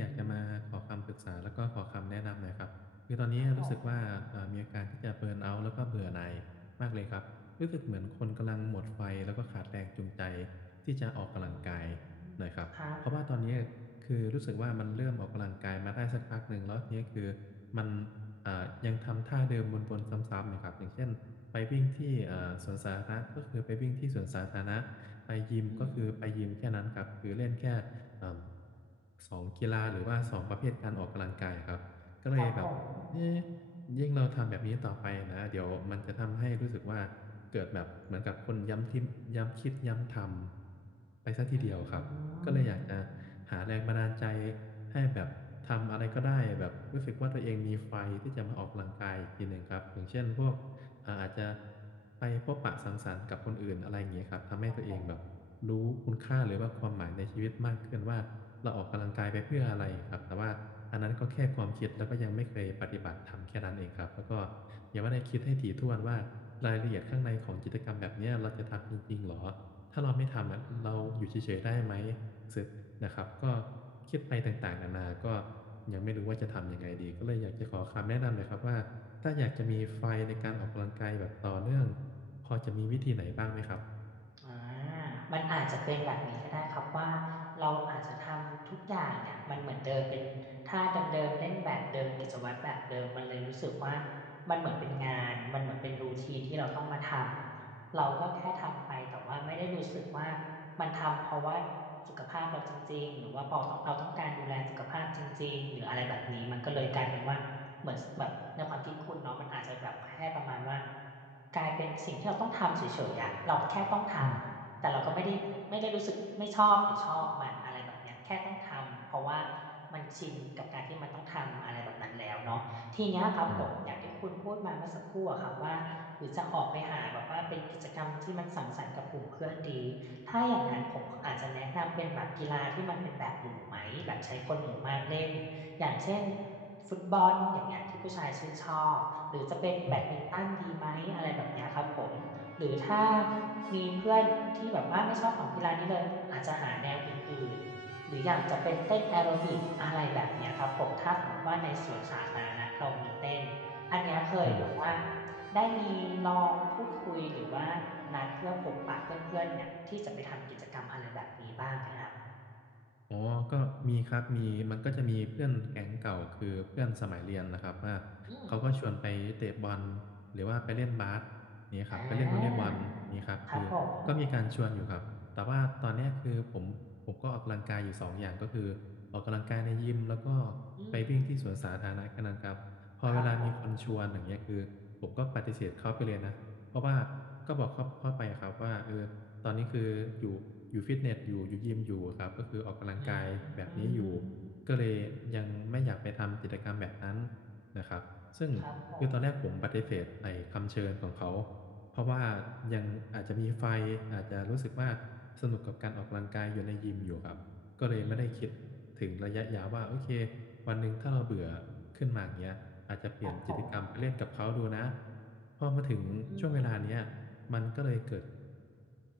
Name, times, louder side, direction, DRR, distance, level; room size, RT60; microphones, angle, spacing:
voice 1, 0.0-2.7 3.1-6.4 6.8-7.3 7.6-10.5 10.9-12.0 12.4-12.7 13.0-13.7 14.0-17.4 17.7-18.1 18.4-21.2 21.5-27.9 28.2-28.5 29.2-31.8 32.2-32.7 33.1-33.5 33.9-37.1 37.5-40.5 41.2-42.1 42.4-44.6 44.9-45.3 45.6-51.6 52.2-55.2 55.6-58.3 58.6-60.6 60.9-66.3 66.6-69.5 69.9-72.2 72.5-72.7 73.0-73.7 74.1-75.5 75.9-78.9 79.2-82.0 82.4-83.8 114.2-114.4 123.5-123.7 125.8-126.0 139.9-140.0 154.4-154.6 163.1-168.0 168.5-170.0 170.3-171.2 171.7-173.7 174.1-175.0 175.4-176.8 177.1-178.8 179.1-180.6 180.9-182.6 183.0-184.7 185.0-186.4 186.7-187.1 187.5-189.1 189.4-190.4 190.7-194.2 194.7-197.3 197.7-198.0 198.3-198.7 199.0-201.5 201.9-205.0 205.4-207.4 207.8-208.5 209.0-210.3 210.7-211.6 211.9-212.6 212.9-214.9 215.6-217.1 217.5-218.2, left 4 dB, 40° left, 9 dB, 0.3 m, -36 dB
voice 2, 3.6-3.9 11.4-12.4 12.7-13.0 25.7-26.0 32.4-33.0 41.6-42.6 54.9-55.0 70.6-71.1 84.4-90.4 90.6-94.0 94.5-97.6 97.9-100.5 100.8-101.6 102.3-107.5 107.8-108.3 108.6-110.8 111.5-114.5 114.8-115.4 115.7-119.5 119.9-127.6 127.9-136.3 136.9-143.4 143.7-147.7 148.1-155.0 155.5-157.8 158.1-160.4 160.7-162.1 168.3-168.5 171.9-172.7 173.5-174.1 180.8-181.1 183.1-183.2 193.0-194.2 198.6-199.1 207.9-208.1 213.2-213.8 216.3-216.5, equal, 15° right, -1 dB, 1.4 m, -35 dB
sound 1, 140.9-159.6, right 2 dB, 80° right, 1.3 m, -45 dB
24.0 x 8.9 x 2.9 m, 2.5 s
head